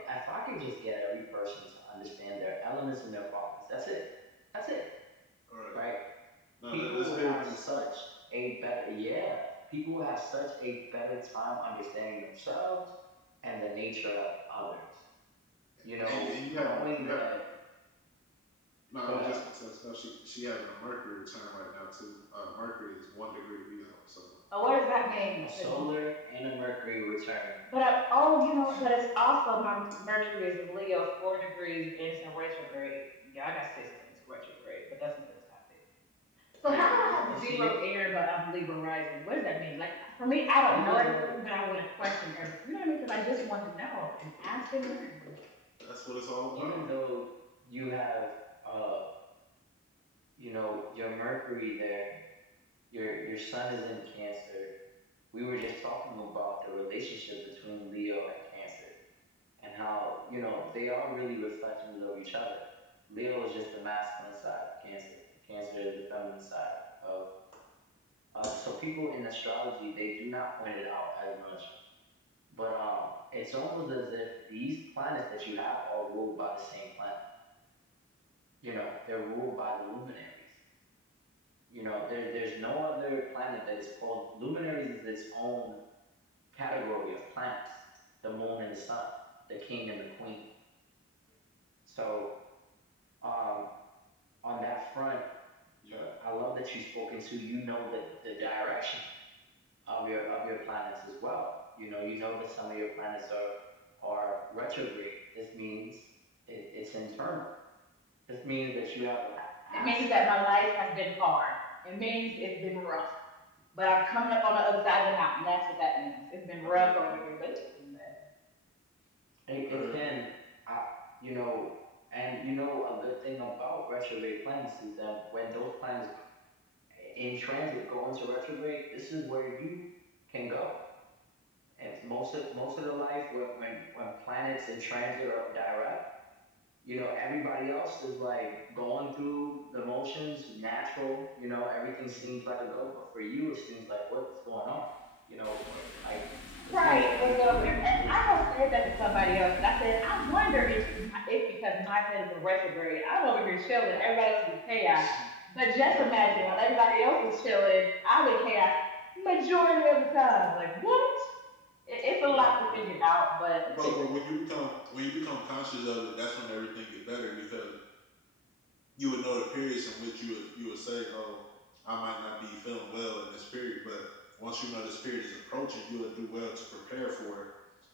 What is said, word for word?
If I can just get every person to understand their elements and their qualities, that's it. That's it. Right? right? No, people will have such a better, yeah, people will have such a better time understanding themselves and the nature of others. You know, and, and you have, knowing you have, that. No, I was just going to say, she, she has a Mercury return right now, too. Uh, Mercury is one degree beyond, so. Oh, what does that mean? A solar and a Mercury return. But, I, oh, you know, but it's also, my Mercury is in Leo, four degrees, and it's in retrograde. Yeah, I got systems retrograde, but that's not the topic. So how do I have zero air, but I'm Libra rising? What does that mean? Like, for me, I don't know, but I want to question everything. You know what I mean? Because I just want to know and ask and learn. That's what it's all about. Even though you have, uh, you know, your Mercury there, your your Sun is in Cancer. We were just talking about the relationship between Leo and Cancer, and how, you know, they are really reflections of each other. Leo is just the masculine side of Cancer. Cancer is the feminine side of. Uh, so people in astrology, they do not point it out as much, but um, it's almost as if these planets that you have are ruled by the same planet. You know, they're ruled by the luminaries. You know, there, there's no other planet that is called, luminaries is its own category of planets. The moon and the sun, the king and the queen. So, um, on that front, yeah, I love that you've spoken to, you know the, the direction of your of your planets as well. You know, you know that some of your planets are, are retrograde. This means it, it's internal. This means that you have... It means that my life has been hard. It means it's been rough. But I'm coming up on the other side of the mountain. That's what that means. It's been rough over here, but it's been bad. It, it can, I, you know, and you know, a good thing about retrograde planets is that when those planets in transit go into retrograde, this is where you can go. And most of most of the life, when when, when planets in transit are direct, you know, everybody else is like going through the motions, natural, you know, everything seems like a go, but for you, it seems like, what's going on? You know, like... Right, and, so, and I don't say that to somebody else, and I said, I wonder if it's because my head is retrograde. I'm over here chilling, everybody else is in chaos. But just imagine, while everybody else is chilling, I'm in chaos majority of the time. Like, what? It's a lot to figure out, but... But, but when you become when you become conscious of it, that's when everything gets better, because you would know the periods in which you would, you would say, oh, I might not be feeling well in this period, but once you know this period is approaching, you will do well to prepare for it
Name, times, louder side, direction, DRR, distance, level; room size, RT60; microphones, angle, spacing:
voice 1, 0.0-4.0 4.6-4.8 5.7-5.9 6.7-7.4 7.7-8.0 8.3-12.9 13.4-14.8 15.8-16.3 16.6-17.4 19.1-19.4 25.4-27.6 37.3-37.8 40.7-41.3 46.5-47.3 47.6-48.3 48.6-49.1 50.4-52.2 52.9-54.7 55.3-58.9 59.6-62.6 63.1-65.2 65.5-67.2 68.3-71.7 72.6-77.1 78.6-80.3 81.7-85.8 86.5-87.8 88.2-89.0 89.5-90.4 92.0-92.2 93.2-93.7 94.4-95.2 95.9-99.0 99.9-101.5 101.8-103.5 104.0-106.0 106.5-107.4 108.3-109.9 119.5-120.3 120.7-120.8 121.2-121.7 122.1-126.1 126.9-129.8 130.3-130.7 131.8-136.0 136.8-144.8 145.3-146.2 146.8-147.7 148.0-148.1 153.9-154.1 156.3-156.6 162.3-162.8, right 1 dB, 70° right, -3 dB, 0.7 m, -37 dB
voice 2, 5.5-5.8 6.6-7.8 16.0-17.4 18.9-24.4 25.0-25.4 25.7-25.8 28.7-28.9 36.6-37.3 42.0-42.2 44.4-44.9 45.8-46.8 95.8-96.1 116.6-117.2 119.6-120.1 142.2-142.3 154.9-155.3 155.9-156.1 163.8-167.8 169.0-171.4 171.8-174.0 174.4-177.4, left 1 dB, 25° left, -8 dB, 1.4 m, -39 dB
voice 3, 24.5-25.9 26.5-26.7 27.7-33.0 33.3-35.1 36.6-39.9 40.2-45.1 109.7-111.5 111.8-113.1 113.7-118.1 146.7-154.4 154.7-155.1 155.5-158.7 159.2-161.1 161.9-163.9, left 1 dB, ahead, -7 dB, 0.8 m, -29 dB
sound 1, 145.4-151.1, left 1 dB, 70° left, 0.4 m, -39 dB
5.0 x 2.2 x 2.2 m, 1.0 s
head